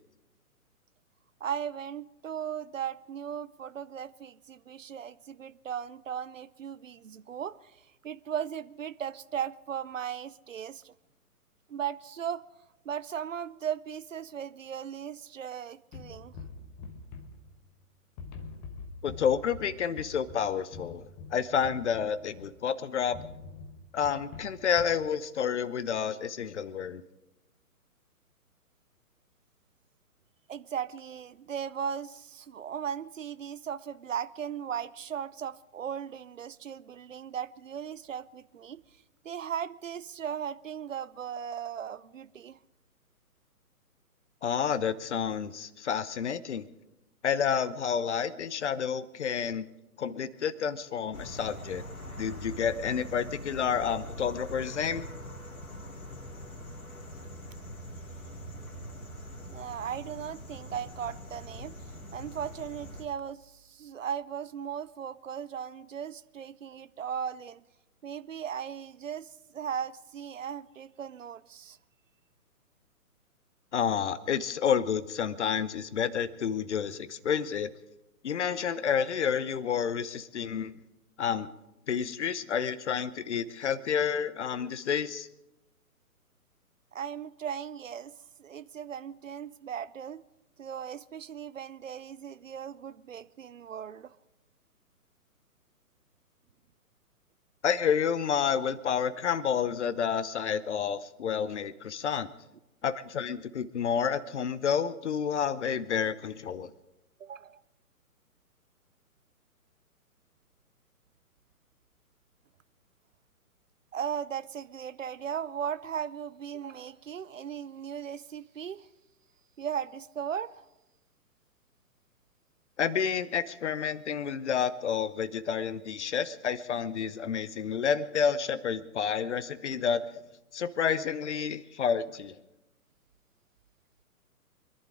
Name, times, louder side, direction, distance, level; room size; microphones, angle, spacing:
voice 1, 1.4-10.9 11.7-12.4 12.8-16.3 30.5-38.8 39.2-42.6 59.5-67.6 68.0-71.8 86.9-90.2 90.6-94.2 107.2-107.6 113.9-118.9 119.6-120.7, right 8 dB, 55° right, 0.7 m, -37 dB
sound 1, 15.9-17.9 18.2-22.6 23.1-25.1, left 4 dB, 10° left, 0.7 m, -45 dB
voice 2, 19.0-21.0 21.3-23.2 23.9-27.0 44.4-46.7 47.2-49.7 50.0-51.8 52.2-55.1 73.7-77.7 78.2-80.7 81.2-81.5 81.9-85.3 97.6-102.3 102.8-106.7 122.8-130.0 130.5-132.4, left 7 dB, 50° left, 0.8 m, -29 dB
sound 2, 51.1-63.0, equal, 65° left, 3.1 m, -43 dB
25.0 x 11.5 x 4.9 m
figure-of-eight pair, 130°, 45 cm